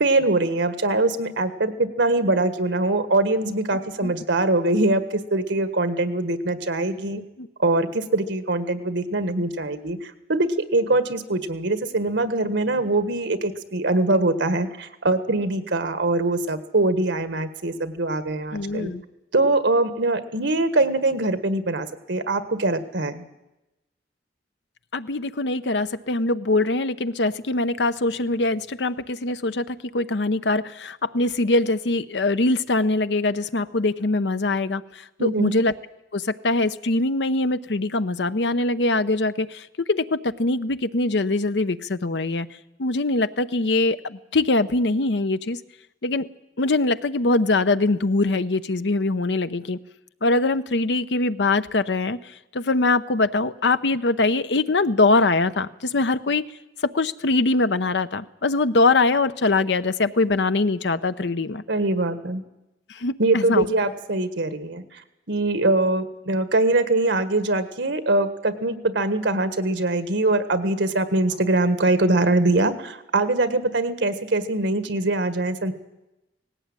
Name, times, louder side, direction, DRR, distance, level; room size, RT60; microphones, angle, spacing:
voice 1, 0.0-7.2 7.6-18.9 19.3-23.2 35.2-35.5 61.7-62.4 63.2-64.8 65.3-75.7, right 2 dB, 90° right, 11 dB, 1.6 m, -23 dB
voice 2, 18.5-19.0 24.9-34.8 35.2-35.7 36.1-42.5 42.8-45.6 46.0-46.3 46.6-49.8 50.2-52.2 52.5-56.4 56.8-61.6 63.0-63.7, left 2 dB, 80° left, 12 dB, 0.8 m, -22 dB
18.0 x 17.0 x 9.0 m, 0.95 s
head